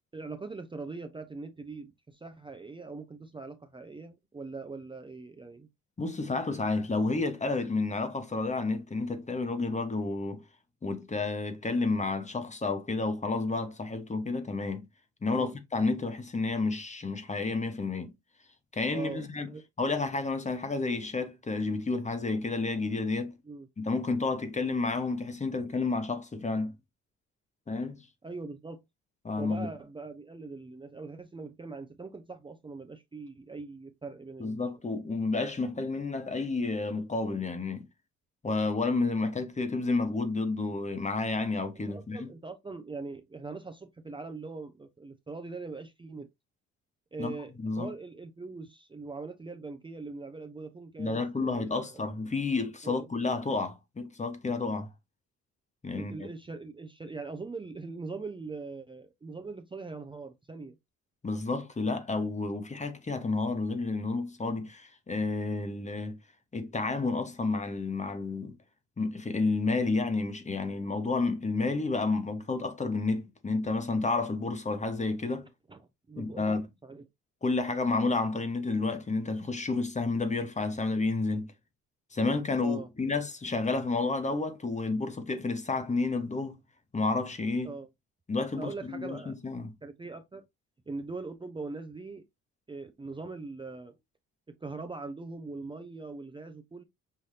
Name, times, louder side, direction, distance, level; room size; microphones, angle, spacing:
voice 1, 0.1-5.7 15.3-15.6 18.9-19.6 23.4-23.7 28.2-28.8 29.4-34.7 41.8-46.3 47.1-47.5 47.8-52.0 52.8-53.1 55.9-60.8 75.7-75.8 76.1-77.0 82.6-82.9 87.6-87.9 88.6-89.3 89.8-90.4 90.9-92.2 92.7-94.0 94.5-96.8, right 3 dB, 15° right, 0.6 m, -41 dB
voice 2, 6.0-10.4 10.8-14.8 15.2-18.1 18.7-19.5 19.8-23.3 23.8-26.7 27.7-28.0 29.2-29.7 34.4-37.9 38.4-42.3 47.2-47.9 51.0-54.9 55.8-56.3 61.2-66.2 66.5-68.6 69.0-75.5 76.2-76.7 77.4-81.5 82.1-86.6 86.9-87.8 88.3-89.7, left 3 dB, 25° left, 1.0 m, -30 dB
5.6 x 2.7 x 3.2 m
cardioid pair, 90°, 30 cm